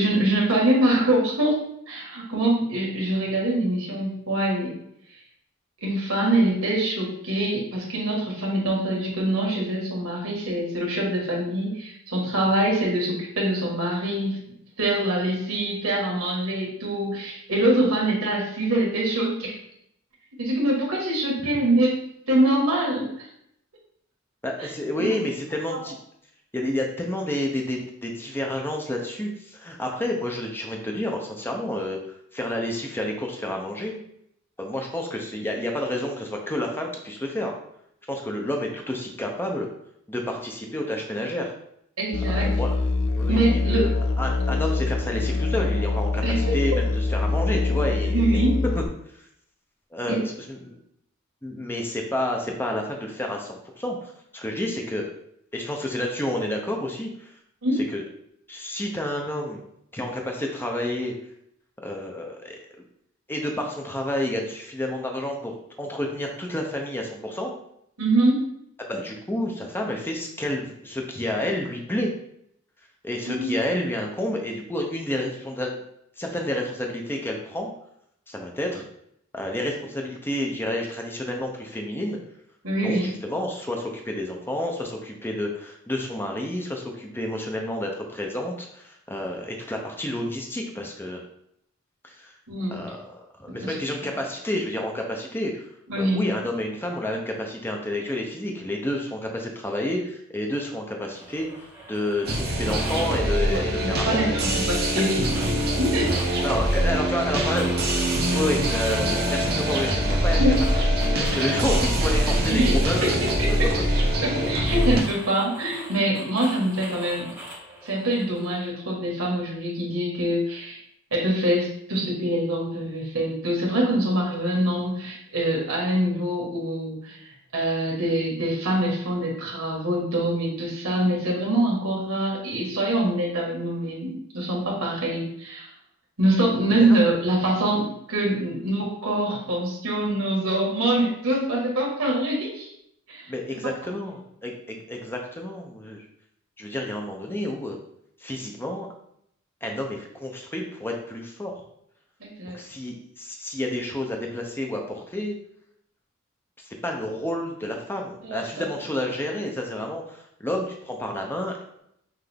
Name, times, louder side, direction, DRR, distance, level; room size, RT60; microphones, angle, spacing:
voice 1, 0.0-1.6 1.9-4.7 5.8-14.4 14.8-19.6 20.4-22.0 22.3-23.3 24.6-24.7 25.0-25.1 25.7-25.8 42.0-42.6 43.3-43.9 46.2-46.5 48.1-48.6 50.1-50.2 57.6-57.8 68.0-68.5 73.2-73.5 82.6-83.1 92.5-92.8 93.6-93.7 95.9-96.2 103.4-106.1 108.3-108.4 110.4-110.6 111.5-111.7 112.3-113.1 113.4-113.5 114.2-117.3 117.8-120.8 121.1-135.7 136.2-142.7 143.1-143.3 152.2-152.6 158.2-158.4, right 1 dB, 85° right, -2 dB, 1.5 m, -24 dB
voice 2, 24.4-26.0 26.5-32.0 32.3-33.9 34.6-37.5 38.1-39.7 40.1-41.5 42.4-42.8 43.2-43.9 44.2-48.4 48.7-48.8 49.9-50.8 51.4-55.1 55.5-57.3 57.9-58.0 58.5-59.6 59.9-61.1 61.8-62.6 63.3-67.5 68.9-72.1 73.0-75.8 76.2-77.7 78.3-78.8 79.3-82.2 82.8-91.2 92.0-92.3 92.7-95.7 96.0-101.5 101.9-104.4 106.4-107.7 108.3-110.5 110.9-113.2 113.5-113.8 136.9-137.0 143.3-146.0 146.6-147.8 148.2-148.9 149.6-151.5 152.5-155.4 156.6-161.8, left 1 dB, 10° left, 1 dB, 0.6 m, -30 dB
Musical instrument, 42.1-48.9, left 3 dB, 60° left, 0.4 m, -24 dB
sound 1, 101.1-118.6, right 1 dB, 10° right, 1.5 m, -42 dB
sound 2, 102.2-115.0, right 1 dB, 50° right, 0.9 m, -24 dB
5.8 x 2.6 x 3.4 m, 0.73 s
head